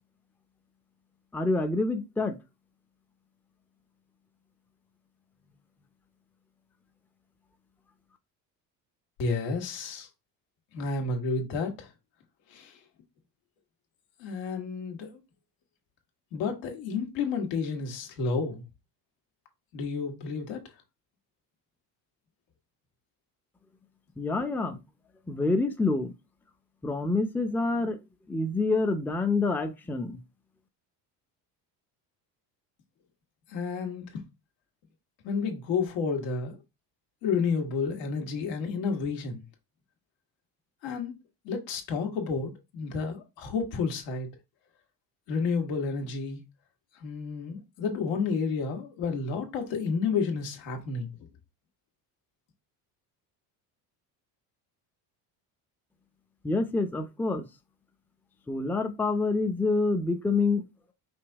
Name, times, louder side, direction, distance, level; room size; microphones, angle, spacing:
voice 1, 1.3-2.4 24.2-24.8 25.3-26.1 26.8-28.0 28.3-30.2 56.4-57.4 58.5-60.6, left 3 dB, 5° left, 0.5 m, -27 dB
voice 2, 9.2-10.1 10.7-11.9 12.5-12.8 14.2-15.2 16.3-18.6 19.7-20.6 33.5-34.2 35.2-36.6 37.2-39.4 40.8-41.2 41.4-44.3 45.3-46.4 47.0-51.1, left 5 dB, 80° left, 1.5 m, -31 dB
5.3 x 2.7 x 3.4 m
supercardioid pair, 90°, 43 cm